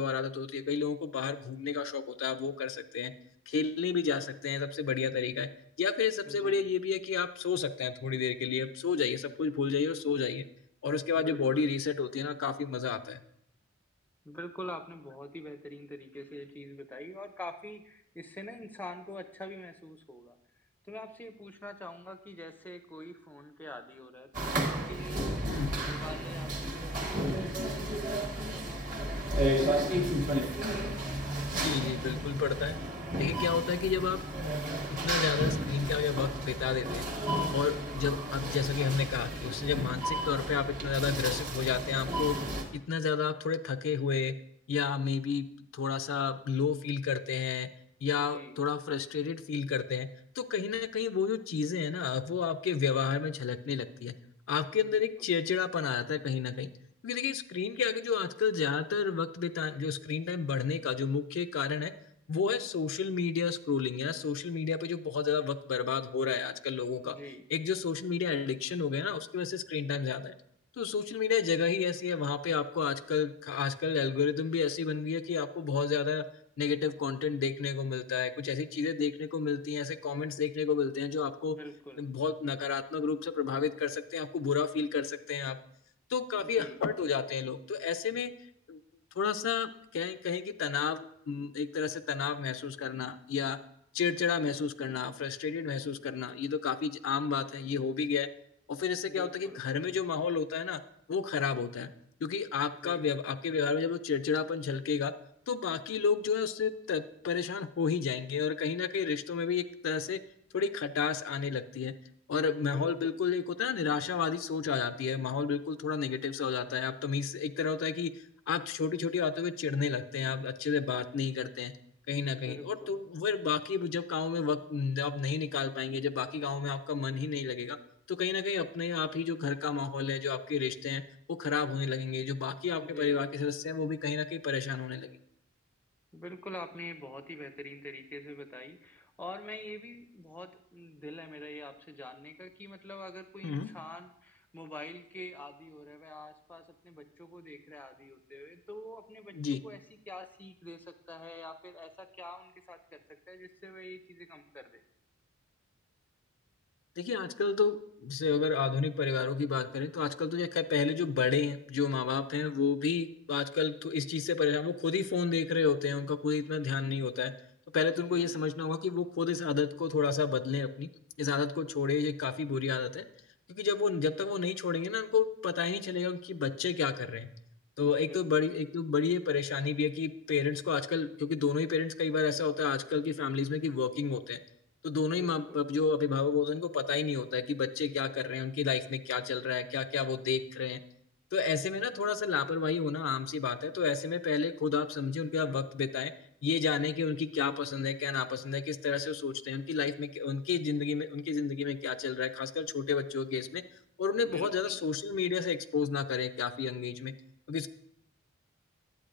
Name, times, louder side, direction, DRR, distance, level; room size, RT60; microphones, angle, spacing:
voice 1, 0.0-3.1 3.5-5.5 5.8-10.4 10.8-13.2 25.5-25.7 31.5-32.8 33.2-34.2 34.9-37.1 37.5-42.3 42.7-44.3 44.7-45.5 45.7-47.7 48.0-50.1 50.4-54.1 54.5-56.7 57.0-61.9 62.3-67.2 67.5-70.3 70.8-76.2 76.6-81.6 82.0-85.6 86.1-88.3 88.7-88.8 89.2-93.6 93.9-98.3 98.7-100.8 101.1-101.9 102.2-105.1 105.5-110.2 110.5-111.9 112.3-118.1 118.5-121.7 122.1-127.8 128.1-131.0 131.3-135.1 143.4-143.7 149.3-149.6 157.0-167.3 167.7-170.9 171.2-173.0 173.5-177.3 177.8-184.4 184.8-190.8 191.3-196.1 196.4-203.6 204.0-207.1 207.5-207.7, left 6 dB, 75° left, 12 dB, 0.4 m, -31 dB
voice 2, 6.3-6.6 11.1-11.7 14.2-20.4 20.9-25.2 25.6-28.2 28.5-29.7 37.7-38.0 48.2-48.5 54.8-55.0 67.0-67.5 81.5-82.0 86.4-86.8 99.1-99.6 102.8-103.0 112.6-113.2 122.4-123.0 132.8-133.2 136.1-149.8 150.1-153.0 153.3-154.8 168.1-168.3 178.1-178.2 185.1-185.6 204.2-204.8, left 1 dB, 10° left, 8 dB, 0.4 m, -46 dB
sound 1, 24.3-42.6, right 1 dB, 45° right, 1.3 m, -33 dB
10.0 x 8.2 x 2.5 m, 0.72 s
head